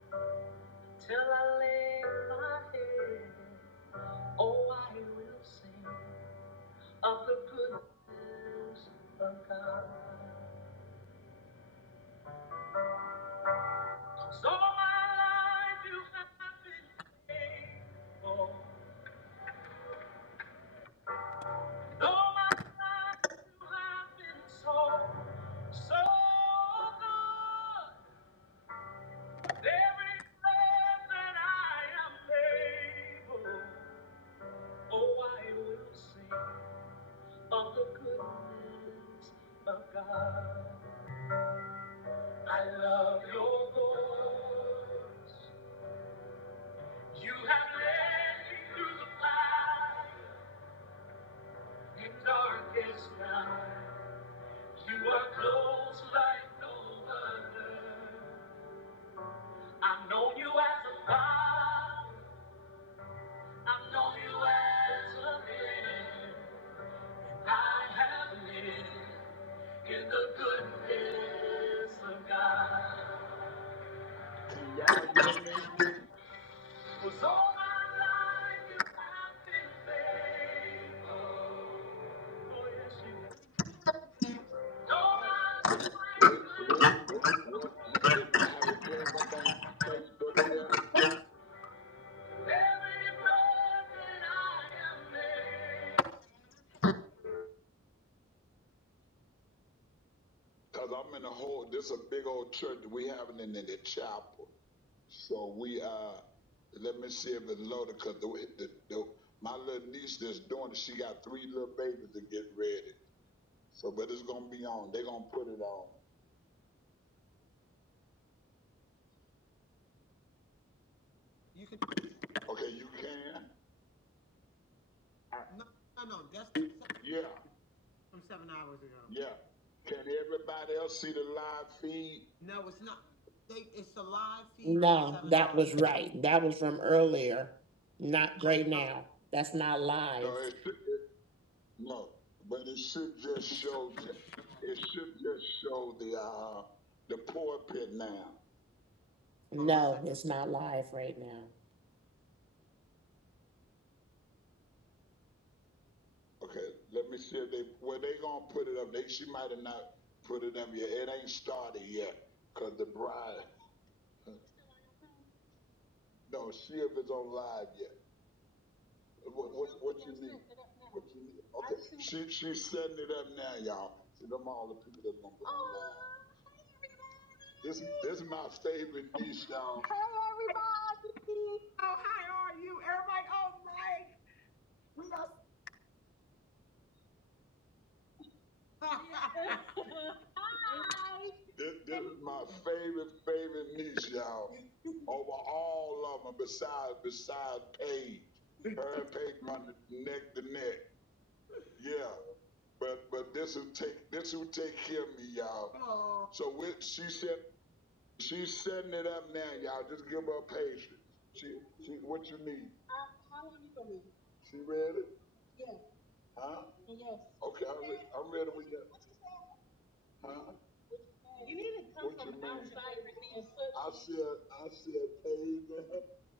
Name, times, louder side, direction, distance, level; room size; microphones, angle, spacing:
voice 1, 0.0-7.8 8.1-16.9 17.3-23.2 23.6-28.2 28.7-83.3 84.2-90.0 90.3-96.0 96.8-97.5, left 4 dB, 70° left, 1.9 m, -34 dB
voice 2, 74.5-75.7 85.1-85.3 85.7-85.8 86.2-87.2 87.5-89.6 89.9-90.7 100.7-104.5 105.1-106.2 106.7-109.1 109.4-112.9 113.7-115.9 122.5-123.4 125.3-125.5 127.0-127.4 129.1-129.4 129.8-132.2 140.2-141.0 141.8-142.1 142.4-144.1 144.6-146.7 147.1-148.4 156.4-159.8 160.2-162.1 162.5-163.7 164.3-165.3 166.3-167.9 169.2-173.9 174.2-181.6 188.2-188.3 189.3-191.3 191.6-198.2 198.6-200.8 201.8-202.4 202.8-205.7 206.3-207.4 208.2-211.0 211.3-214.1 214.4-215.1 215.6-215.9 216.4-218.9 219.2-219.4 220.2-220.6 220.9-221.0 221.2-226.0, left 1 dB, 20° left, 2.2 m, -41 dB
voice 3, 126.0-127.0 128.1-129.1 132.4-133.0 133.5-135.6 138.7-138.9 143.5-143.6 144.0-144.9 149.6-150.0 181.8-184.1 185.0-185.3 188.8-189.6 190.7-190.9 191.9-192.0 198.6-198.8 201.5-201.8 205.7-206.3, left 4 dB, 50° left, 1.8 m, -40 dB
voice 4, 134.6-137.5 138.0-139.0 139.3-140.3 149.5-151.5, right 3 dB, 30° right, 1.2 m, -30 dB
24.0 x 13.0 x 4.1 m
head